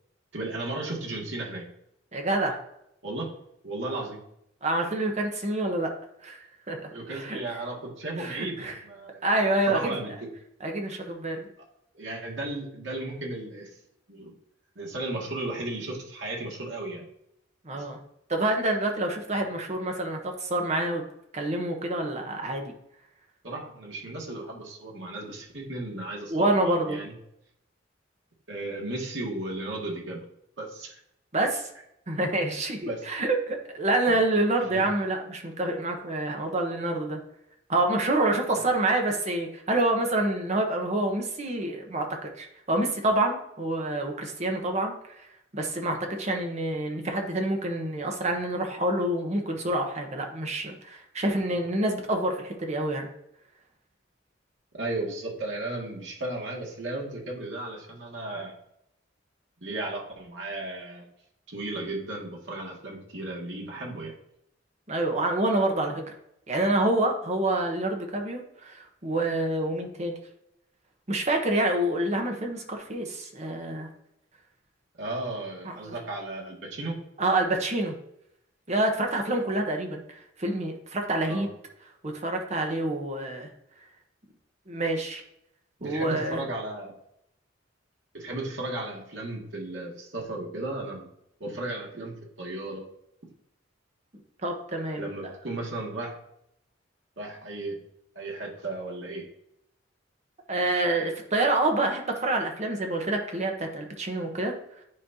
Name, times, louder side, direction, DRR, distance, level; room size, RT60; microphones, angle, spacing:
voice 1, 0.3-1.6 3.0-3.3 3.6-4.2 6.9-10.3 11.9-13.7 14.1-14.3 14.8-17.1 17.7-17.8 23.4-27.1 28.5-30.3 30.6-31.0 32.8-33.0 34.7-34.8 38.5-38.6 54.8-58.5 59.6-61.0 61.5-64.1 75.0-77.0 81.2-81.5 85.8-86.9 88.1-91.1 91.4-92.8 95.0-96.1 97.2-97.8 98.2-99.2, right 2 dB, 75° right, -2 dB, 2.1 m, -35 dB
voice 2, 2.1-2.6 4.6-5.9 6.2-6.8 7.1-7.4 8.2-8.7 9.2-10.0 10.6-11.5 17.6-18.0 18.3-21.0 21.3-22.7 26.3-27.0 31.3-31.7 32.1-32.8 33.0-37.2 37.7-45.2 45.5-53.1 64.9-66.1 66.5-70.2 71.1-73.9 75.6-76.0 77.2-77.9 78.7-81.5 82.0-83.5 84.7-85.2 85.8-86.4 94.4-95.3 100.5-104.5, right 2 dB, 35° right, 3 dB, 1.2 m, -27 dB
11.0 x 4.3 x 2.8 m, 0.77 s
head